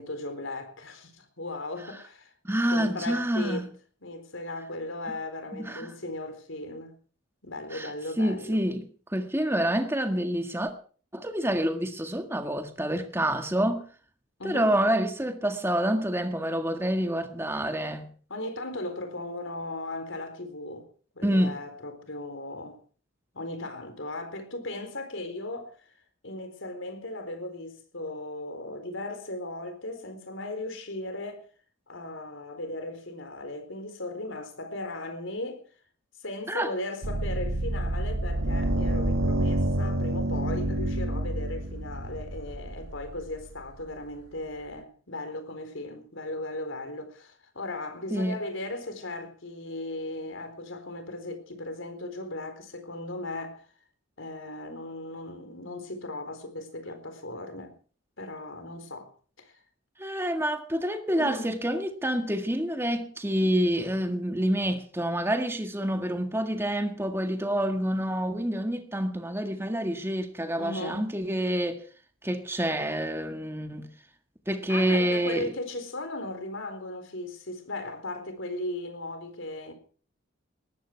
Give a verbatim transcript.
detto Joe Black. Wow, con Ah, Brad già! Pitt. Mizzica, quello è veramente un signor film. Bello, bello, Sì, bello. sì, quel film veramente era bellissimo. Tra l'altro mi sa che l'ho visto solo una volta per caso, però Mhm. magari visto che passava tanto tempo me lo potrei riguardare. Ogni tanto lo propongono anche alla T V, quindi Mm, è proprio ogni tanto. eh. Pe- Tu pensa che io inizialmente l'avevo visto diverse volte senza mai riuscire a vedere il finale, quindi sono rimasta per anni senza voler sapere il finale perché mi ero ripromessa prima o poi riuscirò a vedere il finale e, e poi così è stato veramente bello come film, bello, bello, bello. Ora, bisogna sì. vedere se certi, ecco già come prese- ti presento Joe Black, secondo me eh, non, non- non si trova su queste piattaforme, però non so. Eh, ma potrebbe darsi perché ogni tanto i film vecchi ehm, li mettono, magari ci sono per un po' di tempo, poi li tolgono, quindi ogni tanto magari fai la ricerca, capace Mhm. anche che che c'è. ehm, Ah, perché quelli che Perché ci sono non rimangono fissi, beh, a parte quelli nuovi che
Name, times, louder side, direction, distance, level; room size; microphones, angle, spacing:
voice 1, 0.0-2.3 2.7-3.7 4.0-7.0 7.4-8.6 14.4-14.8 18.3-20.9 21.1-22.8 23.3-25.8 26.2-31.5 31.9-35.6 36.2-53.7 54.2-57.7 58.2-59.1 59.4-59.6 61.2-61.7 70.6-71.1 74.7-79.7, left 2 dB, 70° left, 4.2 m, -37 dB
voice 2, 2.4-3.7 5.5-5.9 7.7-7.9 8.2-10.7 11.1-13.8 14.4-18.1 21.2-21.6 36.5-36.7 48.1-48.4 60.0-71.8 72.2-73.9 74.5-75.5, right 1 dB, 10° right, 1.7 m, -27 dB
sound 1, 37.0-43.5, right 1 dB, 85° right, 1.4 m, -28 dB
19.0 x 14.5 x 4.7 m
head